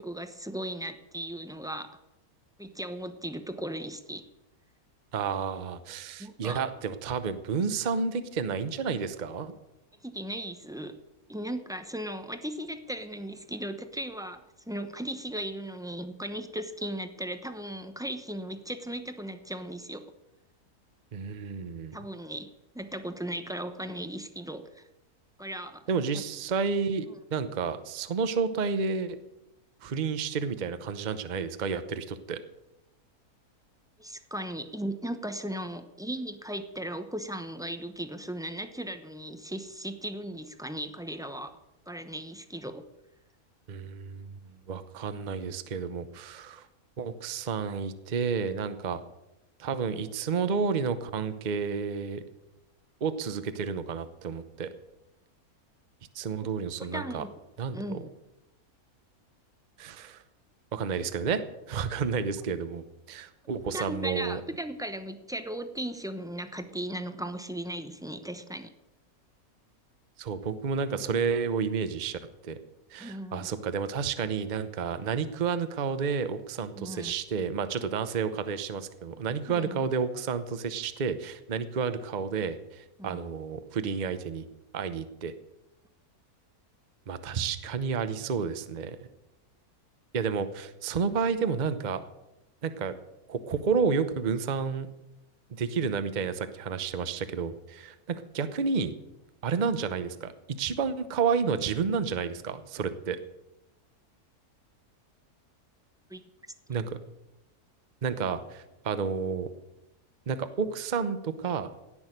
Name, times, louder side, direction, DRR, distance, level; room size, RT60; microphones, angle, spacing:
voice 1, 0.0-2.0 2.6-4.3 6.2-6.6 10.0-11.0 11.3-20.1 21.9-24.8 25.4-26.2 34.0-41.6 41.9-42.8 56.9-57.3 57.7-58.1 63.7-68.7 73.0-73.5 76.8-77.1 79.5-79.8 83.0-83.2 106.1-106.2, right 1 dB, 5° right, 9 dB, 0.5 m, -37 dB
voice 2, 5.1-9.5 21.1-21.9 25.9-29.2 29.8-32.4 43.7-44.3 44.7-46.7 47.0-49.0 49.6-52.2 53.0-54.7 56.1-57.2 57.6-58.1 59.8-60.2 60.7-61.4 61.7-64.4 70.2-72.6 72.9-84.4 84.7-85.3 87.1-89.0 90.1-92.0 92.6-93.0 93.3-94.9 95.6-98.9 99.4-103.2 106.7-107.0 108.0-109.5 110.3-111.7, right 5 dB, 35° right, 11 dB, 0.8 m, -31 dB
17.0 x 6.3 x 9.1 m, 0.94 s
omnidirectional pair, 1.6 m